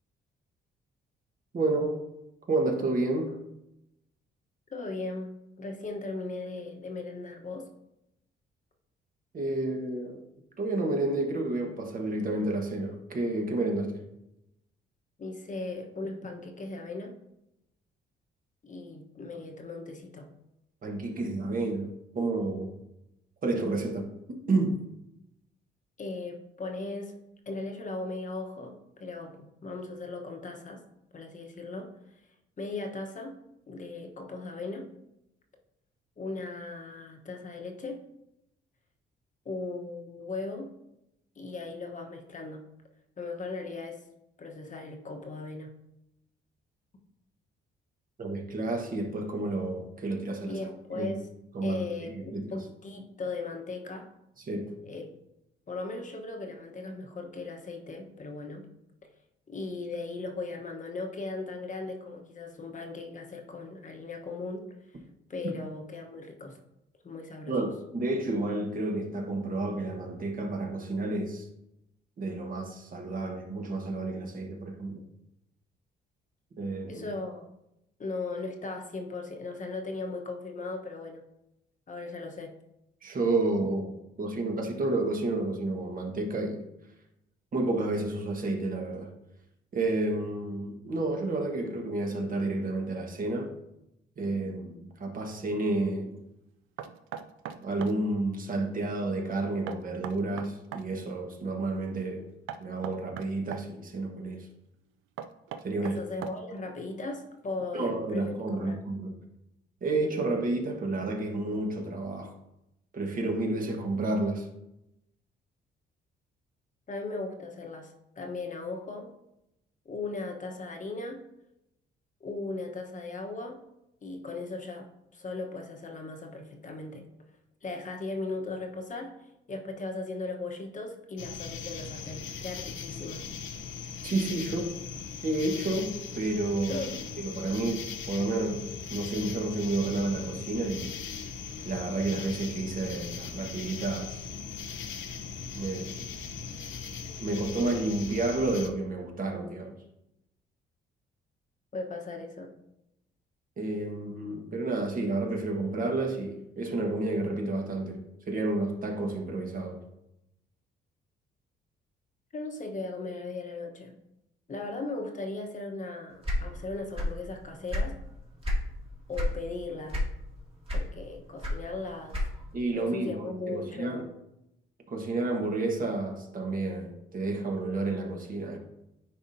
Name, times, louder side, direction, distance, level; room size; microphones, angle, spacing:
voice 1, 1.5-2.0 2.5-3.4 9.3-10.2 10.6-14.0 20.8-21.9 22.1-22.7 23.4-24.1 24.5-24.8 48.2-50.6 50.9-51.1 51.5-52.5 54.5-54.7 65.4-65.5 67.5-71.5 72.2-75.0 76.6-77.1 83.0-86.6 87.5-89.1 89.7-93.5 94.2-96.1 97.6-102.3 102.6-104.5 105.6-106.0 107.7-109.2 109.8-112.3 112.9-114.5 134.0-134.8 135.2-136.8 137.2-138.6 138.9-140.9 141.6-144.2 145.5-146.0 147.2-149.7 153.6-159.8 172.5-174.0 174.9-178.6, right 2 dB, 45° right, 1.4 m, -30 dB
voice 2, 4.7-7.7 15.2-17.2 18.6-20.3 26.0-27.1 27.5-30.8 31.1-32.0 32.6-35.0 36.2-38.1 39.4-40.7 41.4-42.7 43.2-44.0 44.4-45.7 50.5-51.3 51.6-54.1 54.8-55.1 55.7-58.7 59.5-64.7 65.3-66.6 67.0-67.6 76.9-77.5 78.0-81.2 81.9-82.5 105.8-108.8 116.9-119.1 119.8-121.3 122.2-123.7 124.0-127.1 127.6-133.2 136.7-137.1 151.7-152.5 162.3-163.9 164.5-168.0 169.1-170.0 170.7-172.3 172.7-174.1, left 3 dB, 40° left, 1.1 m, -38 dB
Knock, 96.8-98.0 99.7-100.9 102.5-103.7 105.2-106.6, right 8 dB, 90° right, 0.5 m, -40 dB
sound 1, 131.2-148.7, left 6 dB, 75° left, 0.8 m, -39 dB
sound 2, 166.2-167.3 167.5-168.7 169.1-169.4 169.9-170.3 170.7-172.6, left 1 dB, 30° right, 2.0 m, -29 dB
9.8 x 4.1 x 2.7 m
cardioid pair, 90°, 20 cm